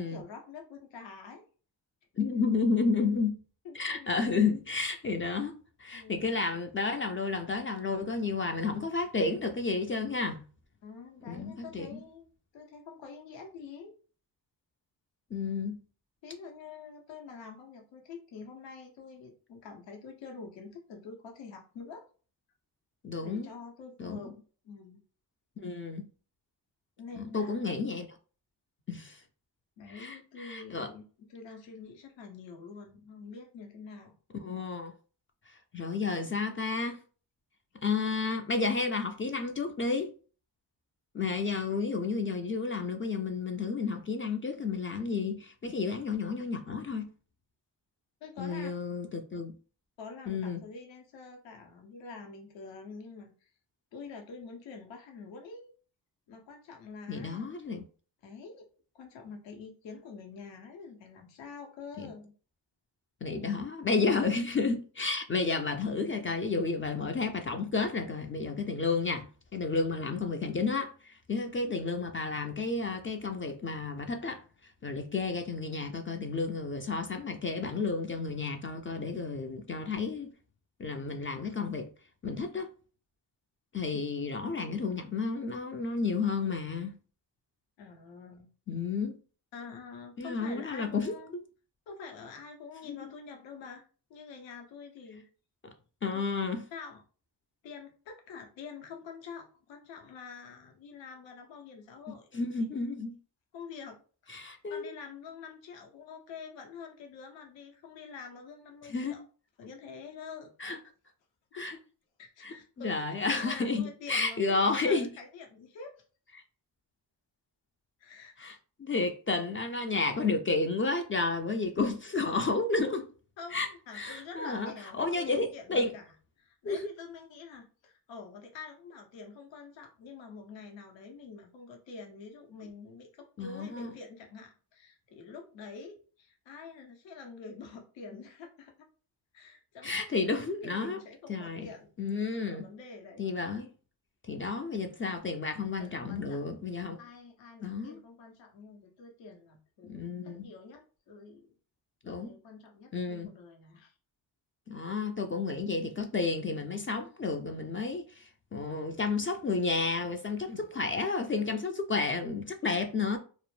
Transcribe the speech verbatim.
Kiểu rót nước bưng trà ấy. Ừ, thì đó, thì cứ làm tới làm lui, làm tới làm lui, có nhiều hoài mình không có phát triển được cái gì hết trơn ha. À, đấy Mình không nên phát tôi thấy triển. tôi thấy không có ý nghĩa gì ấy. Ừ. Ví dụ như tôi mà làm công việc tôi thích thì hôm nay tôi cảm thấy tôi chưa đủ kiến thức để tôi có thể học nữa để Đúng, cho tôi phù hợp. đúng. Ừ. Ừ. Nên Tôi cũng là nghĩ vậy đó. đấy tôi Rồi. tôi đang suy nghĩ rất là nhiều luôn, không biết như thế nào. Ồ, rồi giờ sao ta? À, bây giờ hay bà học kỹ năng trước đi. Mà giờ ví dụ như giờ chưa làm được, bây giờ mình mình thử mình học kỹ năng trước rồi mình làm gì mấy cái dự án nhỏ nhỏ nhỏ nhỏ thôi. Tôi có Rồi làm ờ, từ từ. có làm cả Ừ. freelancer cả đi làm bình thường, nhưng mà tôi là tôi muốn chuyển qua hẳn luôn ý. Mà quan trọng Thì là đó thì, đấy, quan trọng là cái ý kiến của người nhà ấy phải làm sao cơ. thì, thì đó bây giờ bây giờ bà thử coi coi, ví dụ như bà mỗi tháng bà tổng kết là coi bây giờ cái tiền lương nha, cái tiền lương mà làm công việc hành chính á, với cái tiền lương mà bà làm cái cái công việc mà bà thích á, rồi lại kê ra cho người nhà coi coi tiền lương, rồi, rồi so sánh bà kê cái bảng lương cho người nhà coi coi để rồi cho thấy là mình làm cái công việc mình thích á, thì rõ ràng cái thu nhập nó nó nó nhiều hơn mà. À, Ừ. à, Thấy không phải không, là đó ai là cũng cũng không phải là ai cũng nhìn vào thu nhập đâu bà. Như người nhà tôi thì không quan à, trọng tiền, tất cả tiền không quan trọng, quan trọng là đi làm và đóng bảo hiểm xã hội thì công việc. Còn đi làm lương năm triệu cũng ok, vẫn hơn cái đứa mà đi không đi làm mà lương năm mươi triệu, kiểu như thế cơ. Tôi trời tôi làm nuôi ơi. tiền mà không bao giờ Rồi, khái niệm gì hết. thiệt tình nó, nó nhà có điều kiện quá trời, bởi vì cũng khổ nữa. Không, nhà tôi rất là Hả? nghèo, Ủa không như có vậy điều thì kiện gì tiền, cả. Đấy thì tôi mới nghĩ là ồ thì ai cũng bảo tiền không quan trọng, nhưng mà một ngày nào đấy mình mà không có tiền, ví dụ mình bị cấp cứu hay bệnh đó, viện chẳng hạn, thì lúc đấy ai là sẽ là người bỏ tiền ra chăm sóc thì mình đúng thì mình đó, sẽ không có trời. tiền. Đó là Ừ. vấn đề đấy. Thì bởi, thì đó, bây giờ sao tiền bạc không quan Tiền trọng quan trọng, được bây giờ không. ai ai Đó. nói tiền không quan trọng, nhưng với tôi tiền là thứ tất Ừ. yếu nhất, tôi tôi thấy Đúng. quan trọng nhất trên Ừ. cuộc đời này. Đó, tôi cũng nghĩ vậy, thì có tiền thì mình mới sống được, rồi mình mới ờ, chăm sóc người nhà, rồi chăm sóc sức khỏe, rồi thêm chăm sóc sức khỏe sắc đẹp nữa.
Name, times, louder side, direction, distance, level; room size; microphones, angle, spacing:
voice 1, 0.0-1.4 3.6-4.1 5.9-6.4 10.8-12.3 12.5-14.0 16.2-22.0 23.2-24.3 24.6-25.0 27.0-27.6 29.8-31.0 31.3-34.2 48.2-48.7 50.0-53.5 53.9-55.7 56.3-57.6 58.2-58.7 58.9-62.3 87.8-88.5 89.5-91.3 91.9-95.2 96.1-96.2 96.7-97.0 97.6-102.3 103.5-104.0 104.2-104.4 104.7-109.2 109.6-110.7 111.5-111.7 112.2-115.9 118.0-118.6 123.4-126.0 126.4-138.9 139.3-140.1 140.6-141.9 142.4-143.2 145.8-146.4 147.0-151.5 152.1-153.9, left 5 dB, 75° left, 0.7 m, -47 dB
voice 2, 2.2-3.4 3.7-5.5 5.8-10.4 11.2-11.9 15.3-15.8 23.0-23.5 24.0-24.3 25.6-26.1 27.2-28.1 28.9-29.2 29.9-30.9 34.4-34.9 35.5-37.0 37.8-40.1 41.1-47.1 48.4-49.5 50.3-50.6 57.1-57.8 62.0-62.1 63.2-80.3 80.8-81.9 82.2-82.7 83.7-87.0 88.7-89.1 90.2-91.1 92.9-93.1 95.6-95.7 96.0-96.6 102.3-103.1 104.3-104.8 108.9-109.2 110.6-110.8 111.5-111.8 112.4-115.1 118.4-123.1 123.5-123.7 123.9-125.9 126.6-126.9 133.4-133.9 139.8-141.0 141.3-141.7 142.0-142.6 143.2-143.7 144.2-147.0 147.6-148.0 149.8-150.5 152.0-152.3 152.9-153.3 154.7-163.2, left 4 dB, 30° left, 0.4 m, -31 dB
2.0 x 2.0 x 3.1 m
supercardioid pair, 50°, 45 cm